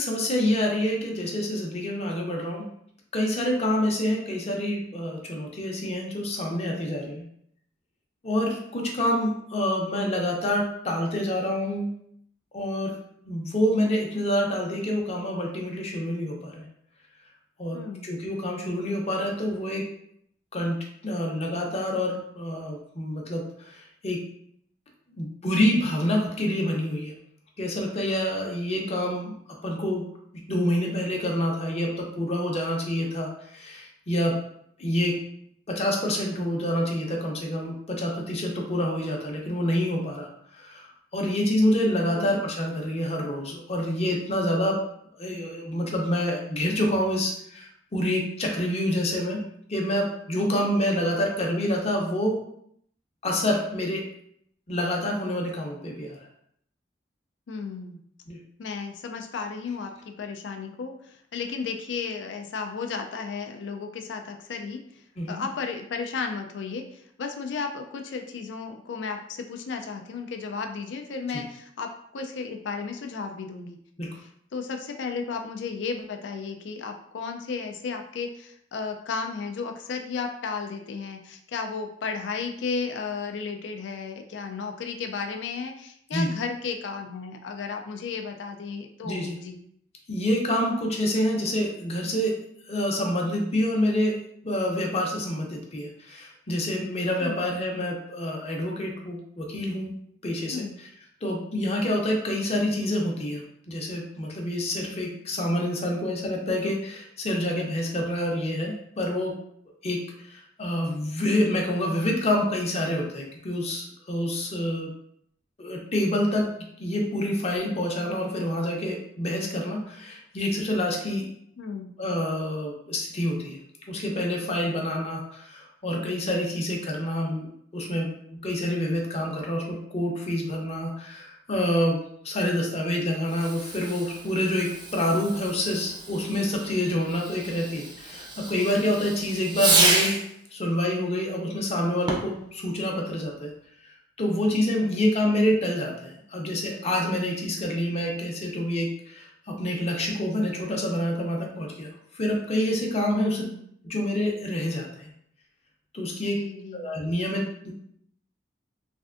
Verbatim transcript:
समस्या ये आ रही है कि जैसे-जैसे ज़िंदगी में मैं आगे बढ़ रहा हूँ, कई सारे काम ऐसे हैं, कई सारी अ, चुनौतियाँ ऐसी हैं जो सामने आती जा रही हैं और कुछ काम अ, मैं लगातार टालते जा रहा हूँ और वो मैंने इतने ज़्यादा टाल दिए कि वो काम अब अल्टीमेटली शुरू ही नहीं हो पा रहे हैं। और हुँ, चूँकि वो काम शुरू नहीं हो पा रहा है तो वो एक कंट अ, लगातार और अ, मतलब एक बुरी भावना खुद के लिए बनी हुई है, कि ऐसा लगता है या ये काम अपन को दो महीने पहले करना था, ये अब तक पूरा हो जाना चाहिए था या ये पचास परसेंट हो जाना चाहिए था कम से कम, पचास प्रतिशत तो पूरा हो ही जाता, लेकिन वो नहीं हो पा रहा। और ये चीज़ मुझे लगातार परेशान कर रही है हर रोज़ और ये इतना ज़्यादा अ, मतलब मैं घिर चुका हूँ इस पूरे एक चक्रव्यूह जैसे में, कि मैं अब जो काम मैं लगातार कर भी रहा था, वो असर मेरे लगातार होने वाले कामों पे भी आ रहा है। हुँ। जी। मैं समझ पा रही हूँ आपकी परेशानी को। लेकिन देखिए ऐसा हो जाता है लोगों के साथ अक्सर ही। हुँ, अ, हुँ। आप परे परेशान मत होइए। बस मुझे आप कुछ चीज़ों को मैं आपसे पूछना चाहती हूँ, उनके जवाब दीजिए फिर मैं जी, आपको इसके इस बारे में सुझाव भी दूँगी। बिल्कुल। तो सबसे पहले तो आप मुझे ये बताइए कि आप कौन से ऐसे आपके अ, काम हैं जो अक्सर ही आप टाल देते हैं? क्या वो पढ़ाई के अ, रिलेटेड है? क्या नौकरी के बारे में है या जी, घर के काम हैं? अगर आप मुझे ये बता दें जी, तो जी। जी। ये काम कुछ ऐसे हैं जैसे घर से अ, संबंधित भी है और मेरे अ, व्यापार से संबंधित भी है। जैसे मेरा हुँ, व्यापार है, मैं अ, एडवोकेट हूँ, वकील हूँ पेशे से। हुँ, तो यहाँ क्या होता है, कई सारी चीज़ें होती हैं। जैसे मतलब ये सिर्फ़ एक सामान्य इंसान को ऐसा लगता है कि सिर्फ़ जाके बहस करना है और ये है, पर वो एक अ, वि मैं कहूँगा विविध काम कई सारे होते हैं, क्योंकि उस उस अ, टेबल तक ये पूरी फ़ाइल पहुँचाना और फिर वहाँ जाके बहस करना, ये एक सबसे लास्ट की हुँ, अ, स्थिति होती है। उसके पहले फ़ाइल बनाना और कई सारी चीज़ें करना, उम, उसमें कई सारे विविध काम करना, उसमें कोर्ट फ़ीस भरना, अ, सारे दस्तावेज़ लगाना, वो फिर वो पूरे जो एक प्रारूप है उससे स उसमें सब चीज़ें जोड़ना तो एक रहती है। अब कई बार क्या होता है, चीज़ एक बार हो गई, सुनवाई हो गई, अब उसमें सामने वालों को सूचना पत्र जाता है। तो वो चीज़ें, ये काम मेरे टल जाते हैं। अब जैसे आज मैंने एक चीज़ कर ली, मैं कैसे तो भी एक अपने एक लक्ष्य को मैंने छोटा-सा बनाया था, वहाँ तक पहुँच गया। फिर अब कई ऐसे काम हैं उससे हुँ। जो मेरे रह जाते हैं। तो उसकी एक जी, जी। अ, नियमित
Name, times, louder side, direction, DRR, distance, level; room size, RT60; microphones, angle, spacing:
voice 1, 0.0-2.7 3.1-7.2 8.2-11.9 12.5-12.9 13.2-16.7 17.6-19.8 20.5-20.8 21.0-24.2 25.1-27.2 27.6-29.3 29.6-30.0 30.5-34.3 34.8-35.1 35.7-44.8 45.2-49.4 49.7-52.4 53.2-54.0 54.7-56.2 58.3-58.4 65.2-65.4 74.0-74.1 86.1-86.3 89.0-89.4 90.1-92.3 92.7-94.2 94.4-99.9 100.2-100.7 101.2-109.3 109.8-110.0 110.3-114.9 115.6-116.4 116.8-121.3 122.0-123.6 123.9-132.0 132.2-140.2 140.5-143.5 144.2-153.4 153.8-155.1 155.9-156.4 156.7-157.7, left 1 dB, 35° left, 0 dB, 0.6 m, -27 dB
voice 2, 17.7-18.1 41.9-42.4 57.5-58.0 58.6-60.9 61.3-64.8 65.3-73.8 74.5-89.6 97.2-97.4 100.5-100.7 121.6-121.9 144.7-145.1 153.2-153.6 156.2-156.9, left 5 dB, 85° left, 5 dB, 0.4 m, -34 dB
Fireworks, 133.2-140.3 142.0-142.5, right 2 dB, 25° right, 0.5 m, -29 dB
3.3 x 2.5 x 2.4 m, 0.70 s
head